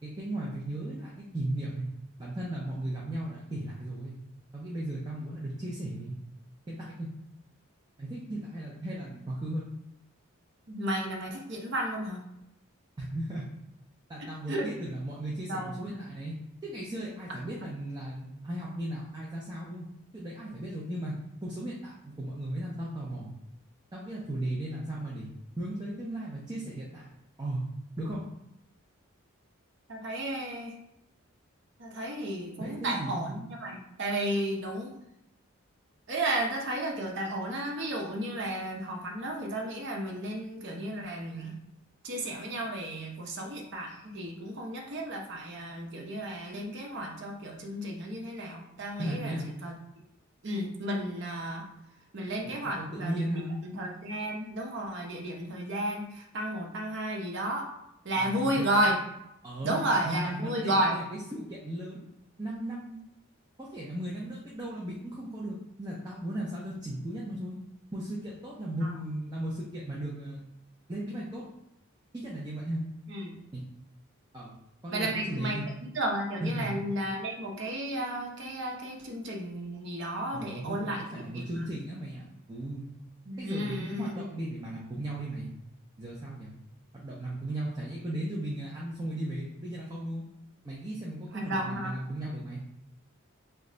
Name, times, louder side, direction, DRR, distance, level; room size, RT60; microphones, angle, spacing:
voice 1, 0.0-1.9 2.2-4.2 4.5-6.2 6.7-7.1 8.0-9.7 13.0-13.4 14.1-16.3 16.6-19.9 20.1-21.2 21.4-23.3 23.9-25.3 25.6-27.1 27.4-27.6 28.0-28.2 32.6-33.4 49.0-49.5 52.4-53.6 58.1-58.7 59.4-62.0 62.4-63.0 63.6-67.6 67.9-70.4 70.9-71.4 72.1-72.8 73.5-73.6 74.3-74.6 74.8-75.6 76.4-76.7 80.3-82.8 83.4-85.5 86.0-86.5 86.9-90.2 90.6-92.6, right 1 dB, 20° right, -5 dB, 0.5 m, -36 dB
voice 2, 10.7-12.2 14.5-14.6 15.5-16.0 29.9-30.7 31.8-34.9 36.1-41.5 42.0-49.7 50.4-51.6 52.1-57.6 58.0-59.0 59.6-60.9 68.8-68.9 73.1-73.4 74.9-75.6 75.8-81.7 83.3-84.2 91.3-91.9, right 1 dB, 55° right, 0 dB, 0.7 m, -33 dB
3.1 x 2.2 x 3.8 m, 0.81 s
head